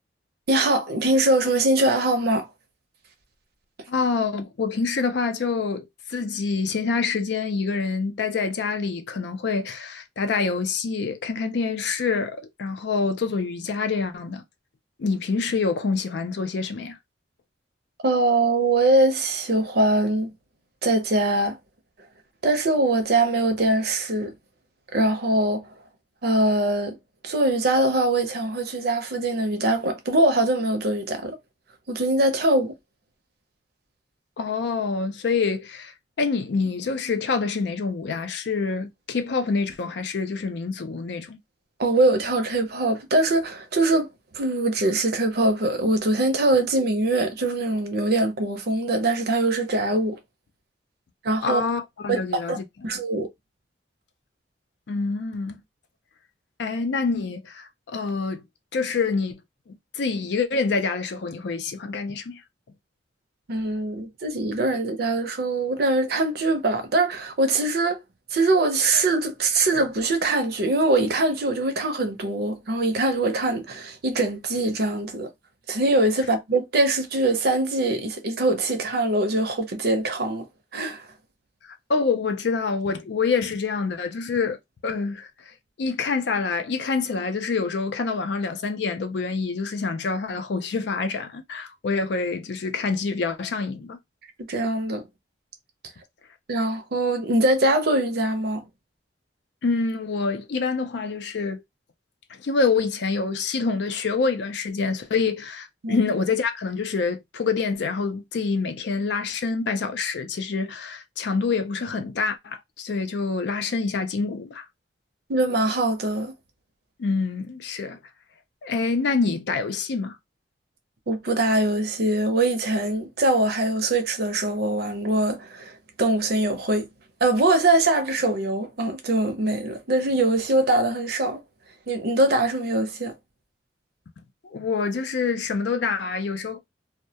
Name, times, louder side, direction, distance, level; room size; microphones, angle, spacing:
voice 1, 0.5-2.5 18.0-20.3 20.8-21.6 22.4-24.3 24.9-25.7 26.2-27.0 27.2-31.4 31.9-32.7 41.8-44.1 44.3-50.2 51.2-51.6 52.1-52.2 52.5-52.6 52.8-53.3 63.5-68.0 68.3-75.3 75.7-80.5 80.7-81.1 94.5-95.0 96.5-98.6 105.8-106.0 115.3-116.3 121.1-126.9 127.2-131.4 131.9-133.1, right 2 dB, 60° right, 0.6 m, -22 dB
voice 2, 3.9-14.4 15.0-17.0 34.4-41.4 51.4-52.6 54.9-55.6 56.6-58.4 58.7-59.4 59.7-62.4 81.9-84.6 84.8-85.3 85.8-94.0 99.6-101.6 102.3-114.7 117.0-118.0 118.6-120.2 134.4-136.6, left 4 dB, 65° left, 0.4 m, -26 dB
2.2 x 2.1 x 2.7 m
head